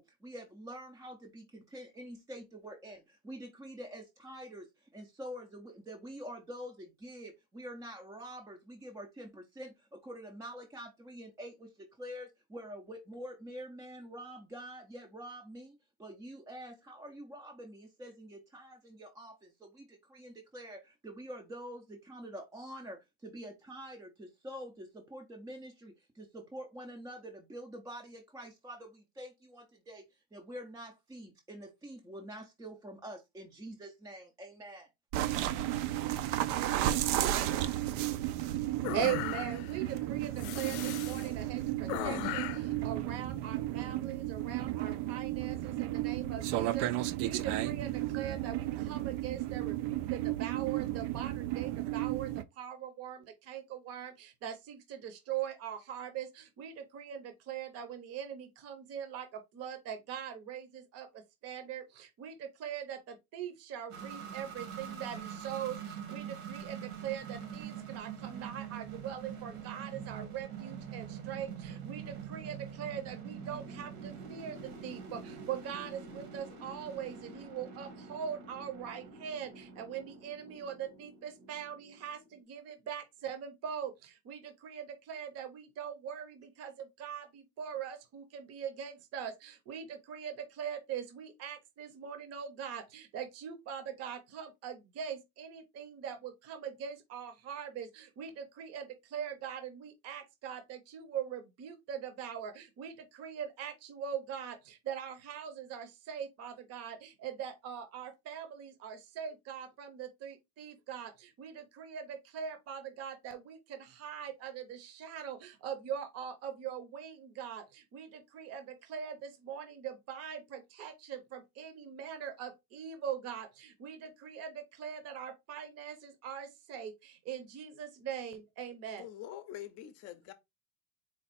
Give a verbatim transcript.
We have learned how to be content in any state that we're in. We decree that as tithers and sowers, that we, that we are those that give. We are not robbers. We give our ten percent according to Malachi three and eight, which declares, where a more mere man rob God, yet rob me. But you ask, how are you robbing me? It says in your tithes and your offerings. So we decree and declare that we are those that count it an honor to be a tither, to sow, to support the ministry, to support one another, to build the body of Christ. Father, we thank you on today that we're not thieves, and the thief will not steal from us. In Jesus' name, amen. Amen. We decree and declare this morning a hedge of protection around our families, around our finances, in the name of Solar Jesus. Panels X I. We decree and declare that we come against the rebuke, the devourer, the modern day devourer, the power worm, the canker worm that seeks to destroy our harvest. We decree and declare that when the enemy comes in like a flood, that God raises up a standard. We declare that the thief shall reap everything that he sows. We decree and declare that thieves cannot come nigh our dwelling, for God is our refuge and strength. We decree and declare that we don't have to fear the thief, for, for God is with us always, and he will uphold our right hand. And when the enemy or the thief is found, he has to give it back sevenfold. We decree and declare that we don't worry, because if God be for us, who can be against us? We decree and declare this. We ask this morning, oh God, that you, Father God, come against anything that will come against our harvest. We decree and declare, God, and we ask, God, that you will rebuke the devourer. We decree and ask you, oh God, that our houses are safe, Father God, and that uh, our families are safe, God, from the th- thief, God. We decree and declare, Father God, that we can hide under the shadow of your uh, of your wing, God. We decree and declare this morning divine protection from any manner of evil, God. We decree and declare that our finances are safe. In Jesus' name, amen. Glory be to God.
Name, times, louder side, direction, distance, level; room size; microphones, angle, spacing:
voice 1, 0.0-34.9, equal, 10° right, 0.4 m, -47 dB
sound 1, 35.1-52.4, right 14 dB, 60° right, 0.5 m, -33 dB
sound 2, 38.8-39.8 40.4-41.3 41.9-42.7, left 16 dB, 80° left, 0.6 m, -37 dB
voice 2, 38.9-129.1, right 8 dB, 40° right, 0.8 m, -42 dB
psycho texture, 63.9-82.4, right 7 dB, 85° right, 1.8 m, -45 dB
voice 3, 129.0-130.3, left 12 dB, 40° left, 0.6 m, -45 dB
4.3 x 2.3 x 4.2 m
supercardioid pair, 145°, 40 cm